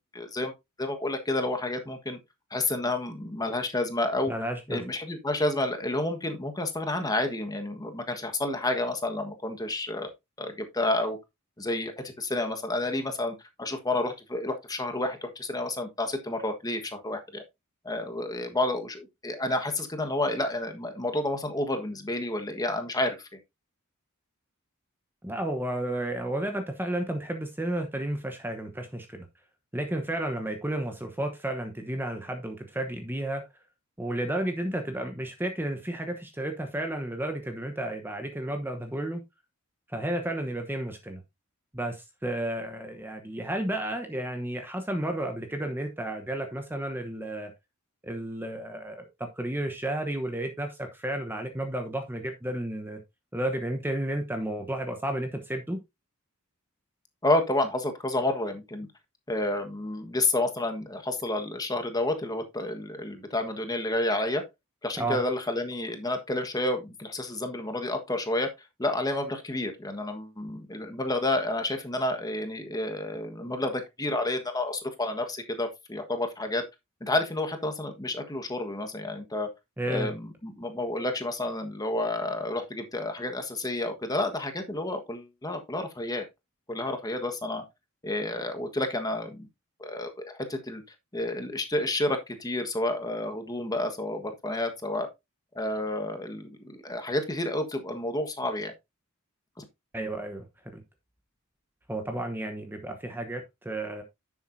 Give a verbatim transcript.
زي زي ما باقول لك كده اللي هو حاجات ممكن أحس إنها ما لهاش لازمة أو ما لهاش آآ لازمة. مش حتّة ما لهاش لازمة اللي هو ممكن ممكن أستغنى عنها عادي، يعني ما كانش هيحصل لي حاجة مثلًا لو ما كنتش جِبتها أو زي حتّة السينما مثلًا، أنا ليه مثلًا أشوف مرّة رُحت ف رُحت في شهر واحد رُحت سينما مثلًا بتاع ست مرات ليه في شهر واحد يعني؟ آآ و باقعد وش أنا حاسس كده إن هو لأ، الم الموضوع ده مثلًا over بالنسبة لي والّا إيه، أنا مش عارف يعني. لأ، هو هو زي ما اتفقنا أنت بتحب السينما فدي ما فيهاش حاجة، ما فيهاش مشكلة، لكن فعلًا لمّا يكون المصروفات فعلًا تزيد عن الحد وتتفاجئ بيها، ولدرجة إن أنت تبقى مش فاكر إن في حاجات اشتريتها فعلًا لدرجة إن أنت هيبقى عليك المبلغ ده كله، فهنا فعلًا يبقى فيها مشكلة. بس آه، يعني هل بقى يعني حصل مرّة قبل كده إن أنت جالك مثلًا ال ال التقرير الشهري ولقيت نفسك فعلًا عليك مبلغ ضخم جدًا لدرجة إن أنت إن أنت الموضوع هيبقى صعب إن أنت تسدّه؟ آه طبعًا حصلت كذا مرّة يمكن آمم، لسه مثلًا حاصلة الشهر دوّة اللي هو الت ال ال بتاع المديونية اللي جاية عليَّ، فعشان كده آه. ده اللي خلّاني إن أنا أتكلّم شوية يمكن إحساس الذنب المرّة دي أكتر شوية، لأ عليَّ مبلغ كبير، يعني أنا م المبلغ ده أنا شايف إن أنا يعني آآ، المبلغ ده كبير عليَّ إن أنا أصرفه على نفسي كده في يعتبر في حاجات أنت عارف إن هو حتى مثلًا مش أكل وشرب مثلًا، يعني أنت آآ، إمم. ما ما باقولكش مثلًا اللي هو رُحت جِبت حاجات أساسية أو كده، لأ ده حاجات اللي هو كلّها كلّها رفاهيات. كلّها رفاهيات بس أنا آآ وقُلت لك أنا آآ حتّة ال آآ الاشت الشِرا الكتير سواء هدوم بقى، سواء برفانات، سواء آآ ال حاجات كتير أوي بتبقى الموضوع صعب يعني. أيوه، أيوه فهمت. هو طبعًا يعني بيبقى في حاجات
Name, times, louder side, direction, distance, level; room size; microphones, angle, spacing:
voice 1, 0.1-0.5 0.8-2.2 2.5-4.3 4.7-10.1 10.4-11.2 11.6-11.9 12.2-17.4 17.8-23.2 57.2-58.9 59.3-64.4 64.8-68.5 68.8-76.6 77.0-79.5 79.9-86.2 86.7-87.6 88.0-89.5 89.8-90.8 91.1-95.1 95.5-98.7 99.6-99.7, left 2 dB, 15° left, 1.4 m, -30 dB
voice 2, 4.3-4.8 25.2-29.2 29.7-33.5 34.0-39.2 39.9-41.2 41.7-47.5 48.0-53.0 53.3-55.8 65.0-65.2 79.8-80.1 99.9-100.8 101.9-104.0, right 1 dB, 10° right, 1.0 m, -32 dB
10.5 x 7.4 x 2.7 m
head